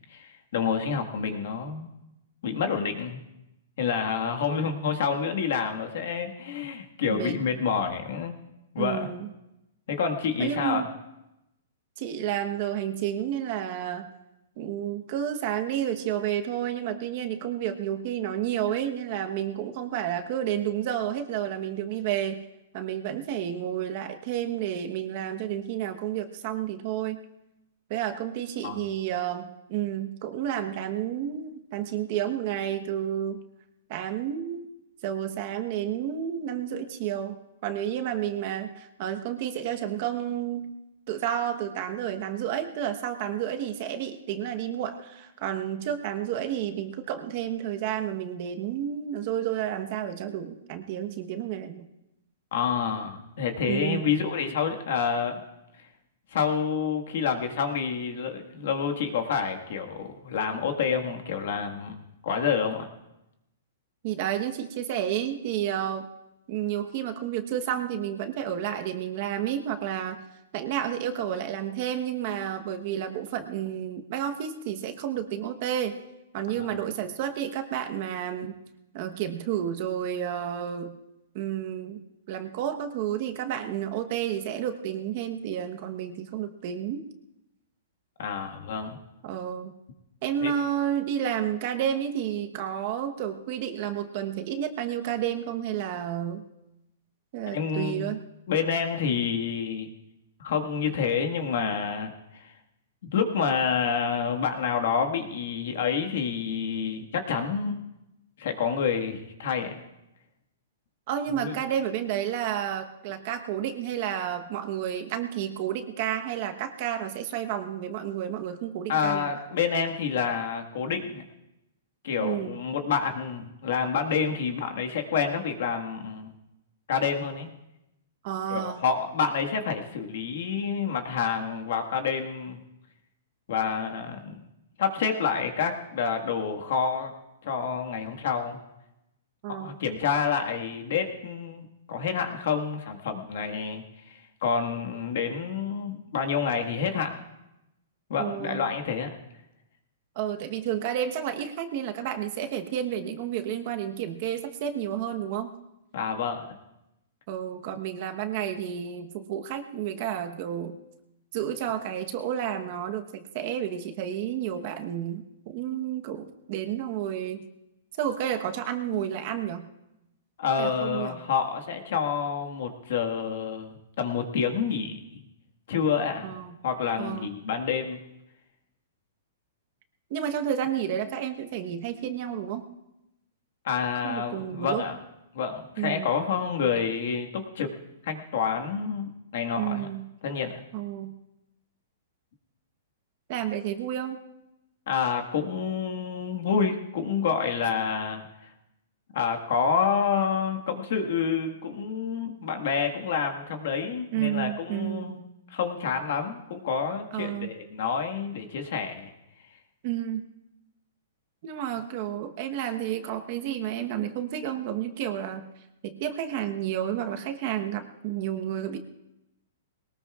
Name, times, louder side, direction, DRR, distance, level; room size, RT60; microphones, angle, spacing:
voice 1, 0.1-1.9 2.4-3.2 3.8-8.4 8.7-9.1 9.9-10.8 28.6-28.8 52.5-55.4 56.3-62.9 76.5-76.7 88.2-89.0 90.4-90.5 97.5-98.1 98.5-99.9 100.4-102.5 103.0-107.8 108.4-109.8 111.3-111.6 118.9-121.2 122.0-126.3 126.9-127.5 128.5-132.6 133.5-134.4 134.8-137.1 137.4-138.6 139.5-147.2 148.1-149.1 155.9-156.6 170.4-174.9 175.7-176.3 176.6-178.0 183.6-185.0 185.3-187.7 188.0-189.9 190.2-190.6 194.9-198.3 199.1-205.2 205.5-209.1, left 6 dB, 60° left, 4 dB, 1.6 m, -28 dB
voice 2, 7.1-7.4 8.8-9.3 10.4-10.9 12.0-14.1 14.6-22.4 22.7-27.2 27.9-33.4 33.9-34.7 35.0-37.4 37.6-40.7 41.1-51.9 53.6-54.1 64.0-66.1 66.5-70.2 70.5-76.0 76.3-78.6 78.9-80.9 81.3-82.0 82.3-87.1 89.2-89.7 90.2-96.4 97.3-98.2 111.1-119.3 122.2-122.5 128.2-128.8 139.4-139.8 148.2-148.6 150.2-155.5 157.3-160.8 161.3-165.2 165.5-167.4 168.0-169.7 170.6-171.2 176.2-176.5 177.0-177.3 180.1-182.7 184.0-184.8 185.8-186.1 189.6-190.1 190.7-191.2 193.3-194.2 204.1-205.1 207.1-207.5 209.8-210.2 211.4-215.5 215.8-218.8, right 10 dB, 40° right, 6 dB, 1.0 m, -31 dB
21.5 x 19.0 x 2.4 m, 0.90 s
hypercardioid pair, 160°, 0 cm